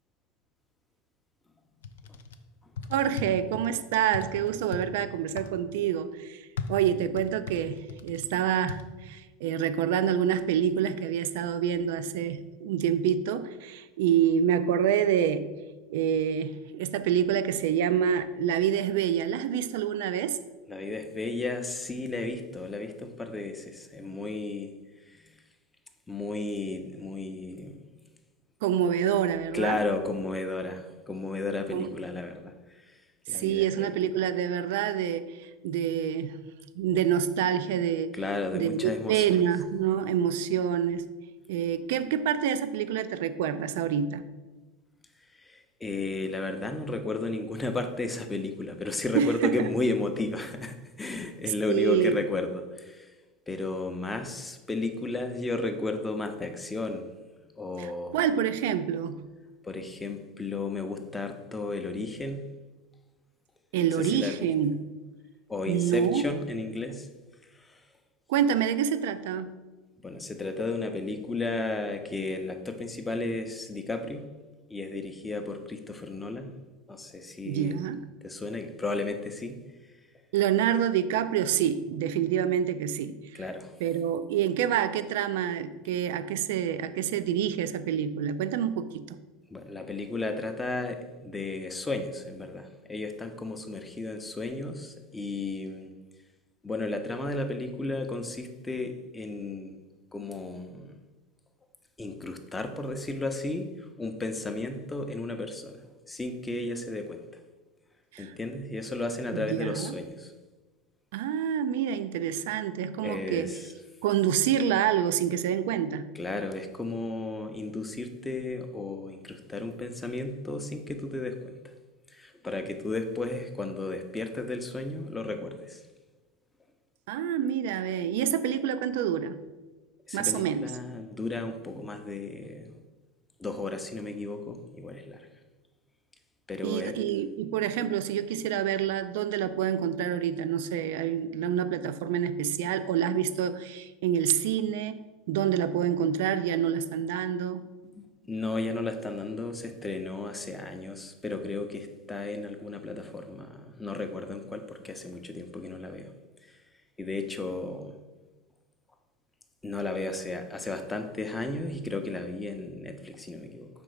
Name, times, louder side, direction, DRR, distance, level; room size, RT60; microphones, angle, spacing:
sound 1, 1.8-2.4 2.8-3.7 4.1-4.8 5.4-5.5 6.6-8.3 8.7-8.8, left 6 dB, 65° left, 0.4 m, -37 dB
voice 1, 2.9-6.4 6.7-15.4 15.9-20.4 28.6-29.8 31.7-31.9 33.3-36.4 36.8-38.2 38.5-41.1 41.5-44.3 49.1-49.7 51.7-52.2 57.8-59.2 63.7-64.8 65.7-66.2 68.3-69.6 77.5-78.0 80.3-83.2 83.8-89.2 108.1-108.3 109.3-110.0 111.1-113.5 114.0-116.0 127.1-129.4 130.1-130.7 136.6-145.0 145.3-147.7, right 9 dB, 60° right, 13 dB, 0.3 m, -27 dB
voice 2, 20.7-24.7 25.1-25.3 26.1-27.8 29.5-33.0 33.3-33.9 38.1-39.4 45.3-53.1 53.5-57.1 57.6-58.2 59.6-62.5 64.0-64.5 65.5-67.1 67.5-67.8 70.0-74.3 74.7-76.6 76.9-77.8 78.2-79.8 83.3-83.8 87.1-87.2 89.5-95.9 96.6-99.7 100.1-101.0 102.0-107.3 108.2-110.3 113.0-113.7 116.1-121.6 122.1-125.8 130.1-132.8 133.4-135.3 136.5-137.0 148.0-156.1 156.5-156.6 157.0-158.0 159.6-163.7, left 2 dB, 15° left, 6 dB, 0.6 m, -34 dB
5.1 x 3.8 x 4.8 m, 1.2 s
figure-of-eight pair, 75°, 0 cm